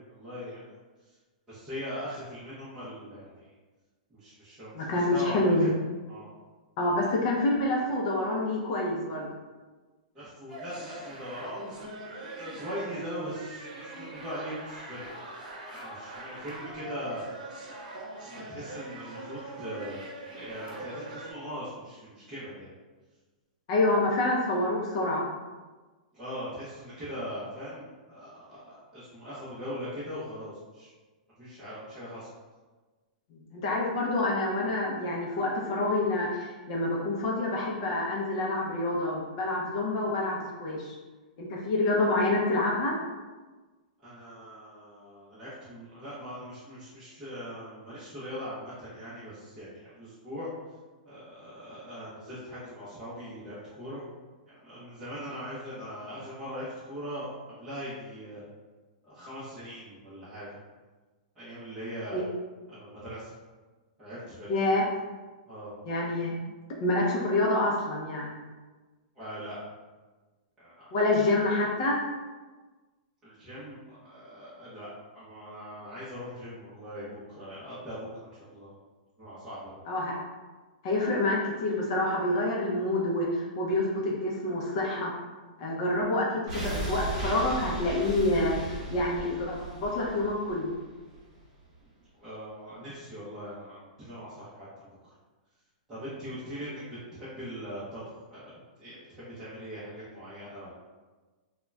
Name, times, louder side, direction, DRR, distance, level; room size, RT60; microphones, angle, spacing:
voice 1, 0.1-0.6 1.5-3.5 4.1-4.8 5.1-5.7 6.1-6.3 10.1-11.7 12.1-15.1 15.7-17.2 18.3-22.7 26.1-30.9 31.4-32.3 44.0-50.5 51.0-54.0 54.6-58.4 59.0-60.6 61.3-62.2 62.7-63.3 64.0-64.8 65.5-65.7 69.1-69.5 70.6-71.3 73.2-78.7 79.2-79.8 91.8-91.9 92.2-95.1 95.9-98.0 98.3-98.5 98.8-100.7, equal, 10° right, -13 dB, 0.7 m, -41 dB
voice 2, 4.7-5.7 6.8-9.3 23.7-25.3 33.5-41.0 41.4-43.0 62.1-62.2 64.5-64.8 65.8-66.4 66.8-68.3 70.9-72.0 79.9-80.2 80.8-85.1 85.6-90.7, left 2 dB, 35° left, -3 dB, 0.4 m, -27 dB
sound 1, 10.5-21.3, right 2 dB, 65° right, 0.8 m, -42 dB
sound 2, 86.5-91.4 91.7-91.8, right 2 dB, 40° right, 1.2 m, -36 dB
3.7 x 2.1 x 2.2 m, 1.3 s
hypercardioid pair, 165°, 4 cm